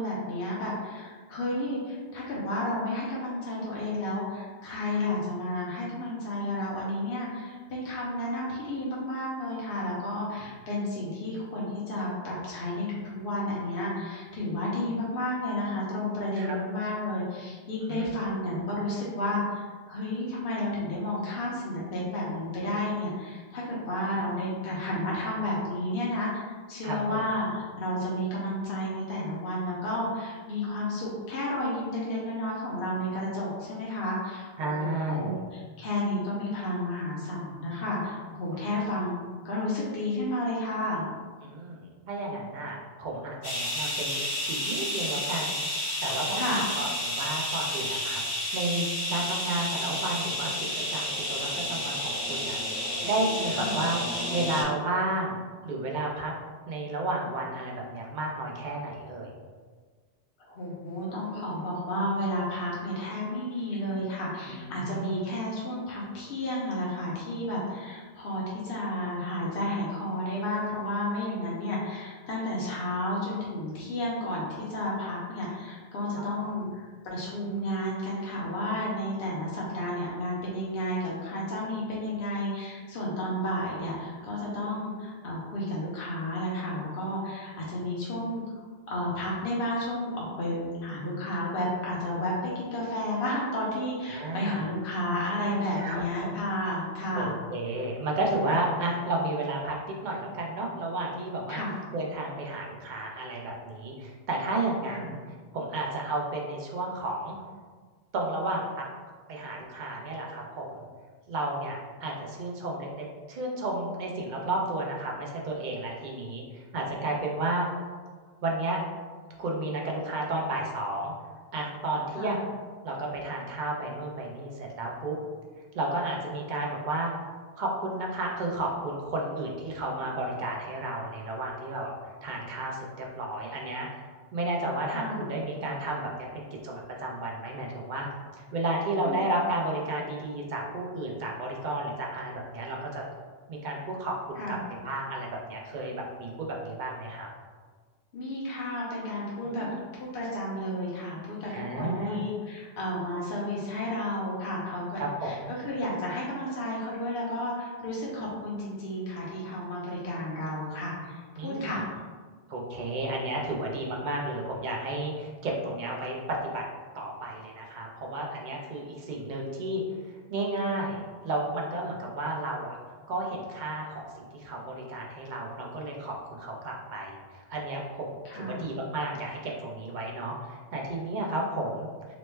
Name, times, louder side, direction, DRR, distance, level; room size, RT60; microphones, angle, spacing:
voice 1, 0.0-41.1 46.3-46.6 53.5-53.8 60.4-88.4 88.9-97.3 101.5-101.7 104.9-105.0 122.2-122.4 134.9-135.3 139.0-139.2 144.4-144.6 148.1-149.7 149.9-155.4 155.6-161.9 178.2-178.6, left 1 dB, 65° left, -5 dB, 0.8 m, -32 dB
voice 2, 26.8-27.2 34.6-35.3 38.6-38.7 41.4-44.2 44.5-45.8 46.0-52.6 53.0-54.0 54.3-56.3 56.7-59.3 64.5-65.4 76.1-76.2 87.5-87.8 94.1-94.7 95.8-96.3 97.1-101.6 101.9-105.2 105.5-107.4 108.1-108.9 109.3-110.9 111.3-117.7 118.4-118.8 119.4-121.1 121.5-122.4 122.8-125.1 125.7-127.1 127.6-131.9 132.2-134.0 134.3-138.1 138.4-143.0 143.5-144.6 144.8-147.3 149.4-149.8 151.5-152.2 155.0-155.5 161.4-161.7 162.5-166.6 166.9-169.8 170.3-172.8 173.1-178.1 178.3-182.2, right 2 dB, 55° right, -1 dB, 0.6 m, -32 dB
sound 1, 43.4-54.6, left 1 dB, 85° left, 1.2 m, -31 dB
3.0 x 2.1 x 3.2 m, 1.5 s
omnidirectional pair, 1.1 m